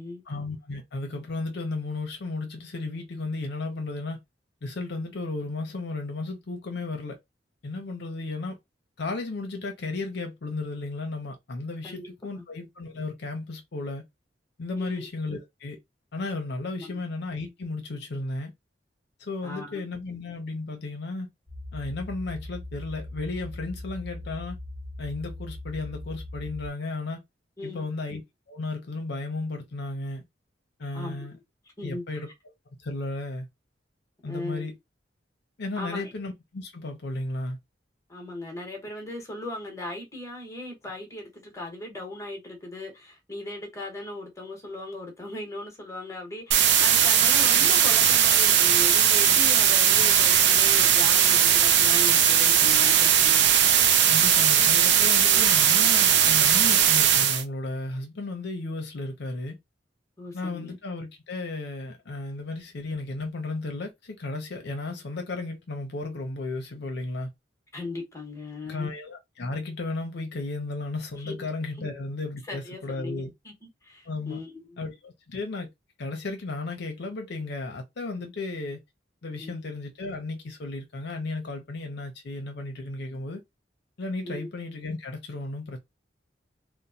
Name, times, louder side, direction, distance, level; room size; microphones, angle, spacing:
voice 1, 0.3-4.2 4.6-7.2 7.6-8.6 9.0-14.0 14.6-15.8 16.1-18.5 19.2-21.3 21.7-24.6 25.0-27.2 27.6-28.2 28.5-30.2 30.8-31.3 31.8-32.3 32.8-33.5 34.2-34.7 35.6-37.6 54.1-59.6 60.3-67.3 68.6-73.3 74.1-74.4 74.8-75.7 76.0-78.8 79.2-83.4 84.0-85.8, left 2 dB, 65° left, 0.6 m, -34 dB
voice 2, 14.8-15.1 16.8-17.0 19.4-19.9 27.6-27.8 30.9-31.4 31.8-32.3 34.2-34.7 35.8-36.1 38.1-53.5 55.3-55.6 60.2-60.8 67.7-68.9 71.2-71.5 72.5-74.8 79.4-79.6 84.2-84.5, left 2 dB, 15° left, 0.9 m, -38 dB
sound 1, 21.5-26.7, left 1 dB, 40° right, 1.1 m, -39 dB
sound 2, 46.5-57.4, right 9 dB, 70° right, 0.4 m, -19 dB
2.9 x 2.0 x 2.7 m
head